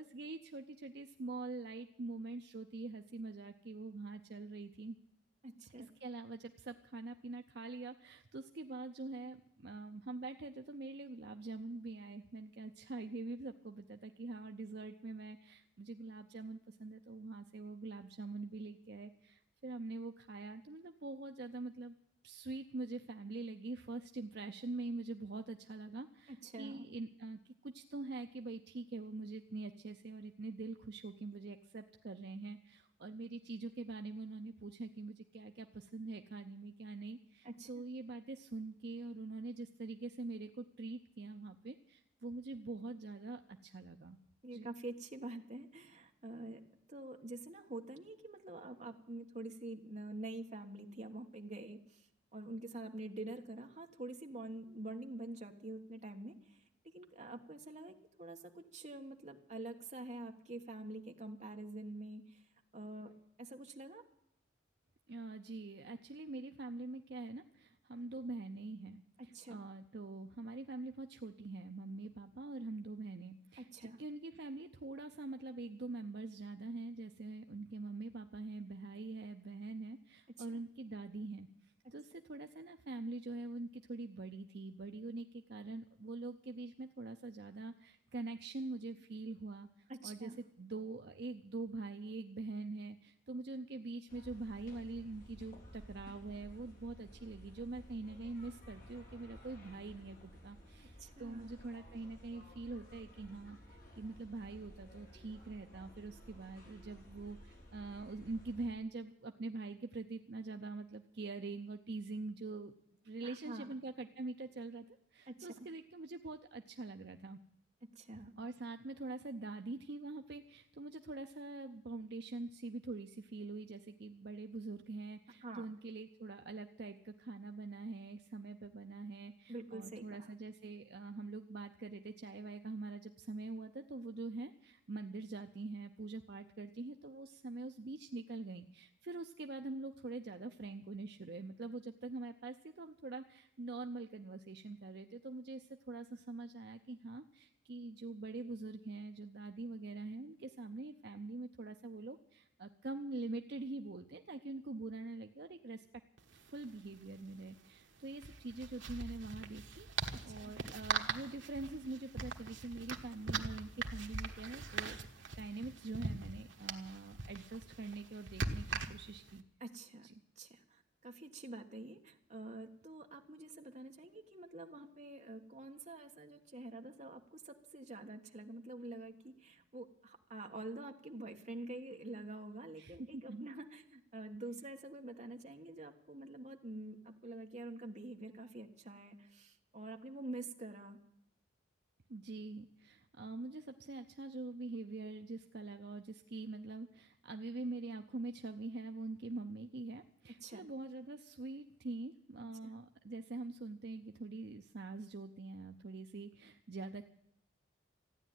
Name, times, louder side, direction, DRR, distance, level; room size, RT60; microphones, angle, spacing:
voice 1, 0.0-5.0 5.7-21.9 22.2-44.2 44.5-44.7 65.1-73.7 74.0-90.3 90.6-112.7 113.0-117.4 118.1-155.8 156.3-165.0 165.4-169.4 170.0-170.1 182.8-183.5 192.1-207.1, right 3 dB, 60° right, 6 dB, 0.6 m, -45 dB
voice 2, 5.4-5.9 26.3-26.8 37.4-37.8 44.4-46.6 46.9-52.1 52.3-56.6 56.8-62.4 62.7-63.1 63.4-64.0 69.3-69.6 73.6-74.0 80.5-80.6 89.9-90.4 101.0-101.6 113.2-113.7 115.3-115.7 117.9-118.3 125.4-125.6 129.5-130.3 160.4-160.5 169.6-170.1 170.4-191.0 200.4-200.6 202.6-202.7, right 2 dB, 35° right, 4 dB, 1.4 m, -47 dB
sound 1, 94.1-108.7, equal, 45° left, 3.8 m, -56 dB
hands on phone noise, 156.2-156.3 156.5-156.6 158.1-169.3, right 4 dB, 80° right, 1.3 m, -41 dB
15.0 x 9.9 x 9.2 m, 0.76 s
head